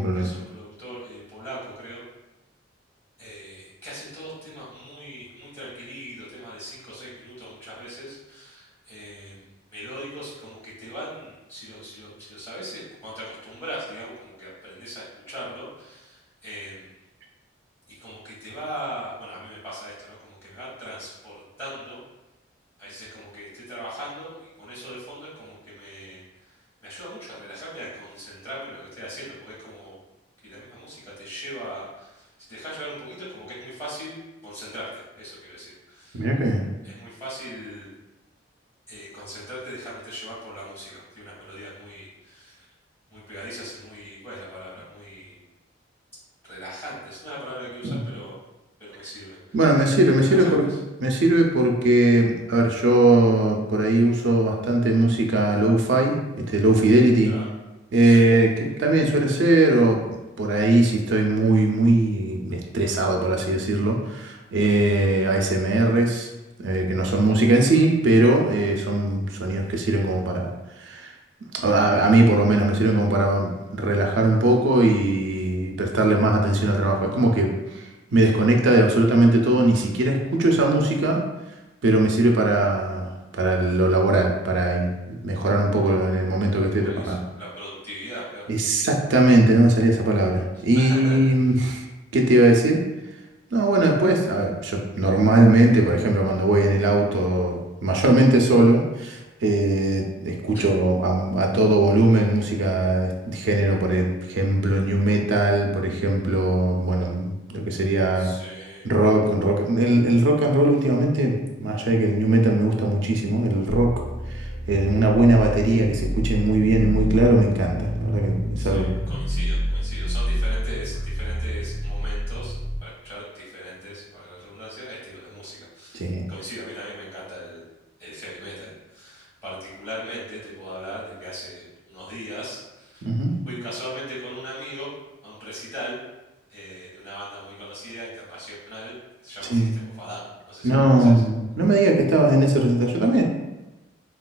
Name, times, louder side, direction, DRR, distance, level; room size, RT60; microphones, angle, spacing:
voice 1, 0.0-2.0 3.2-17.0 17.9-22.0 22.8-26.6 26.8-30.0 30.4-36.3 36.8-37.9 38.9-42.6 43.1-45.4 46.4-48.4 48.8-49.6 50.2-50.8 57.2-57.5 58.0-58.3 78.2-78.5 86.8-88.4 90.5-91.6 99.8-99.9 100.5-100.7 108.1-108.8 118.6-122.5 122.8-127.6 128.0-133.1 133.4-134.9 135.2-136.0 136.5-138.9 139.2-141.2, equal, 15° left, -9 dB, 1.5 m, -39 dB
voice 2, 36.1-36.7 47.8-48.0 49.5-50.7 51.0-56.2 56.5-57.3 57.9-60.1 60.4-66.3 66.6-70.5 70.8-71.1 71.6-77.8 78.1-81.2 81.8-87.2 88.5-91.8 92.1-92.8 93.5-108.3 108.8-113.9 114.3-118.9 125.9-126.2 133.0-133.4 139.5-139.7 140.6-143.2, right 2 dB, 85° right, 2 dB, 0.4 m, -20 dB
sound 1, 113.7-122.8, equal, 75° left, 0.9 m, -27 dB
3.8 x 2.3 x 2.2 m, 1.0 s
head